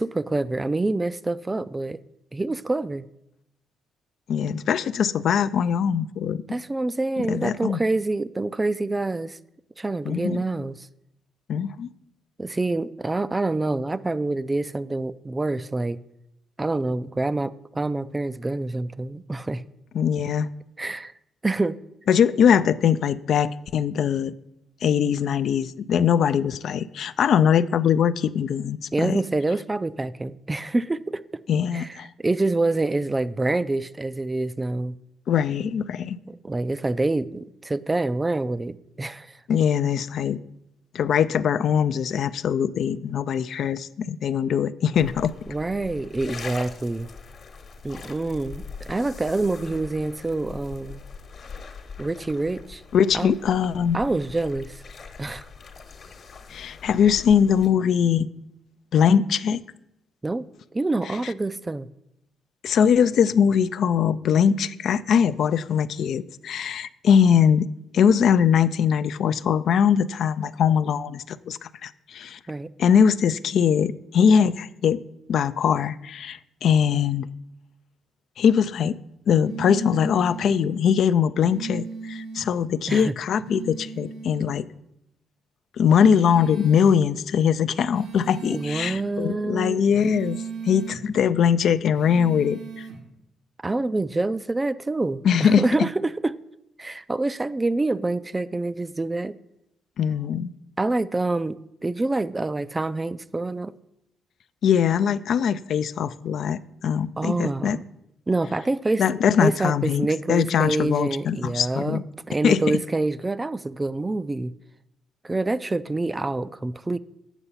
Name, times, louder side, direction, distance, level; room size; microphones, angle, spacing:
voice 1, 0.0-2.0 2.3-3.1 6.5-9.4 9.8-10.9 12.4-16.0 16.6-19.6 20.8-21.1 21.4-21.8 28.9-31.2 31.7-35.0 36.3-39.4 45.5-47.1 47.8-51.0 52.0-52.8 53.1-53.3 53.9-54.8 55.2-55.5 60.2-60.5 60.7-61.9 72.5-72.7 82.9-83.2 88.5-89.8 93.6-96.4 96.8-99.4 100.8-103.7 107.2-107.8 108.3-109.0 109.4-112.0 112.3-114.5 115.2-117.0, right 2 dB, 20° right, 0.3 m, -26 dB
voice 2, 4.3-6.4 7.3-7.8 10.1-10.4 11.5-11.9 19.9-20.5 22.1-24.3 24.8-29.2 31.5-32.1 35.3-36.2 39.5-40.4 40.9-45.3 52.9-54.0 56.5-58.3 58.9-59.6 61.2-61.3 62.6-67.7 67.9-72.4 72.8-75.0 75.3-77.3 78.4-79.0 79.3-84.7 85.8-92.9 95.2-95.7 100.0-100.5 104.6-107.8 109.0-112.0 112.4-112.6, left 7 dB, 65° left, 0.3 m, -21 dB
sound 1, 44.9-57.7, left 5 dB, 50° left, 1.1 m, -41 dB
sound 2, 79.4-80.5 81.4-82.5 83.4-84.5 85.9-87.0 87.9-89.0 89.9-91.0 91.9-93.0, right 6 dB, 90° right, 1.4 m, -37 dB
8.1 x 5.6 x 5.5 m
cardioid pair, 90°, 0 cm